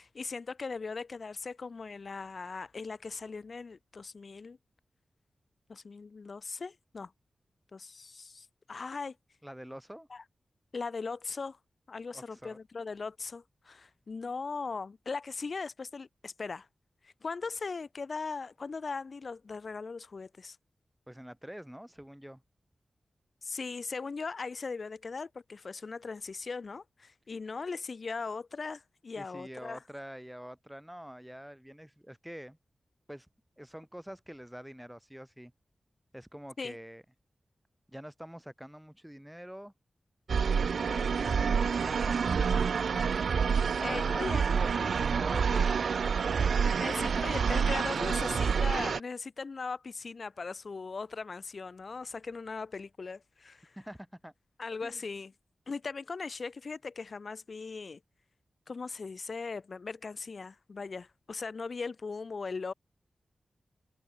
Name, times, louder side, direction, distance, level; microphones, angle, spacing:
voice 1, 0.0-4.6 5.7-7.1 7.7-9.2 10.1-10.2 10.7-11.6 11.9-16.7 17.0-20.6 23.4-29.8 36.6-36.8 43.8-44.4 46.8-53.8 54.6-55.3 55.7-58.0 58.7-62.7, left 4 dB, 55° left, 3.8 m, -39 dB
voice 2, 9.4-10.1 12.1-12.6 21.1-22.4 29.1-32.6 33.1-33.3 33.6-35.5 36.1-37.0 37.9-39.7 40.4-41.4 41.7-42.7 43.8-45.7 47.0-47.2 53.8-54.3 54.8-55.0, equal, 5° right, 7.4 m, -45 dB
sound 1, 40.3-49.0, right 6 dB, 85° right, 0.6 m, -28 dB
wide cardioid pair, 115°, 0 cm